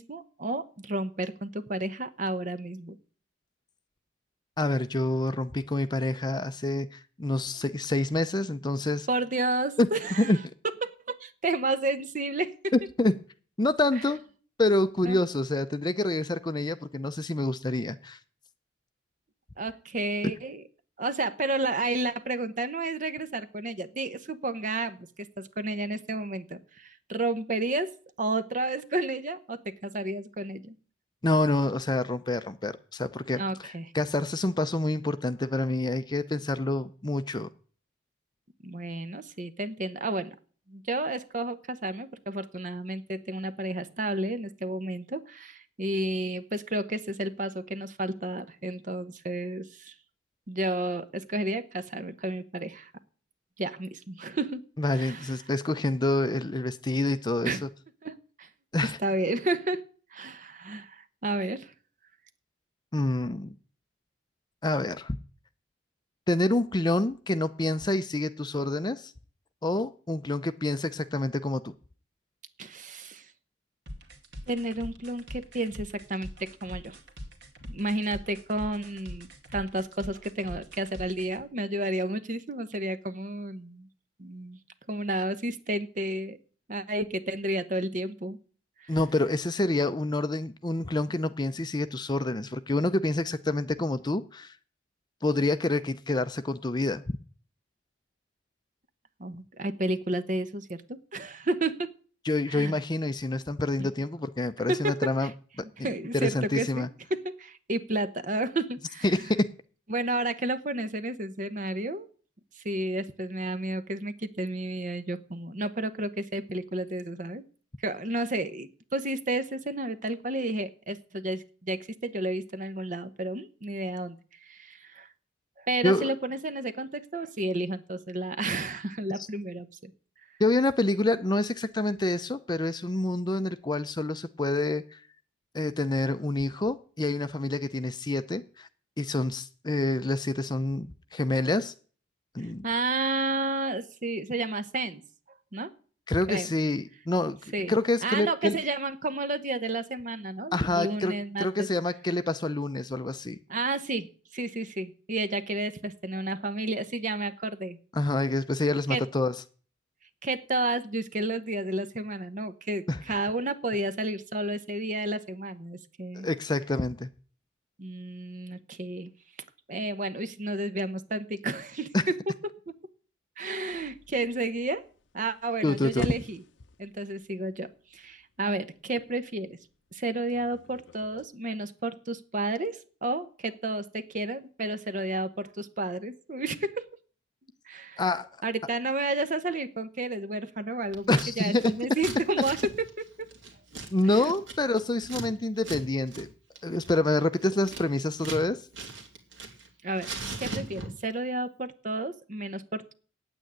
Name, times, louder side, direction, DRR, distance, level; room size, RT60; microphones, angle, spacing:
voice 1, 0.0-3.0 9.1-10.3 10.8-10.9 11.2-12.7 14.0-14.1 15.0-15.2 19.6-20.6 21.0-25.1 25.4-27.9 28.2-30.7 33.3-33.9 38.6-40.3 40.7-49.9 50.5-52.9 53.6-54.6 54.9-55.4 57.4-57.6 58.0-58.5 58.8-59.8 60.1-61.7 72.6-73.3 74.5-77.0 77.7-83.9 84.2-84.6 84.9-86.4 86.7-88.4 88.8-89.0 99.2-100.8 101.1-101.9 102.5-102.7 103.8-103.9 104.7-104.9 105.2-105.3 105.6-109.3 109.9-112.1 112.6-117.4 117.8-124.2 124.4-125.1 125.6-129.9 142.6-145.0 145.5-145.7 146.3-146.5 147.5-147.7 148.0-151.7 153.5-154.1 154.3-157.8 158.9-159.0 160.2-166.3 167.8-169.1 169.7-172.1 173.4-174.8 175.1-176.4 176.8-179.6 179.9-186.9 187.7-188.0 188.4-191.1 191.4-192.6 194.1-194.3 199.8-200.1 200.4-202.9, right 2 dB, 40° right, 13 dB, 0.9 m, -31 dB
voice 2, 4.6-9.1 9.8-9.9 10.2-10.4 12.7-13.2 13.6-14.2 14.6-18.2 31.2-37.5 54.8-57.6 58.7-59.0 62.9-63.5 64.6-65.2 66.3-69.1 69.6-71.7 88.9-94.5 95.2-97.2 102.3-105.3 105.6-105.9 106.1-106.9 109.0-109.5 125.8-126.1 130.4-135.0 135.5-138.7 139.0-141.7 142.3-142.7 146.1-147.4 147.7-148.6 150.5-153.4 157.9-159.3 162.9-163.0 166.2-167.1 171.9-172.0 175.6-176.1 188.0-188.3 191.1-191.7 192.3-192.4 193.9-196.3 196.6-198.6, left 2 dB, 20° left, 12 dB, 0.5 m, -27 dB
sound 1, 73.9-81.4, equal, 60° right, 2.3 m, -43 dB
sound 2, 173.7-181.3, left 3 dB, 65° left, 0.7 m, -43 dB
Scissors, 190.9-191.3 191.5-195.3 195.6-195.8 196.1-196.2 196.6-198.4 198.7-199.7 200.0-201.1, right 3 dB, 75° right, 2.6 m, -39 dB
9.0 x 8.8 x 9.4 m, 0.41 s
head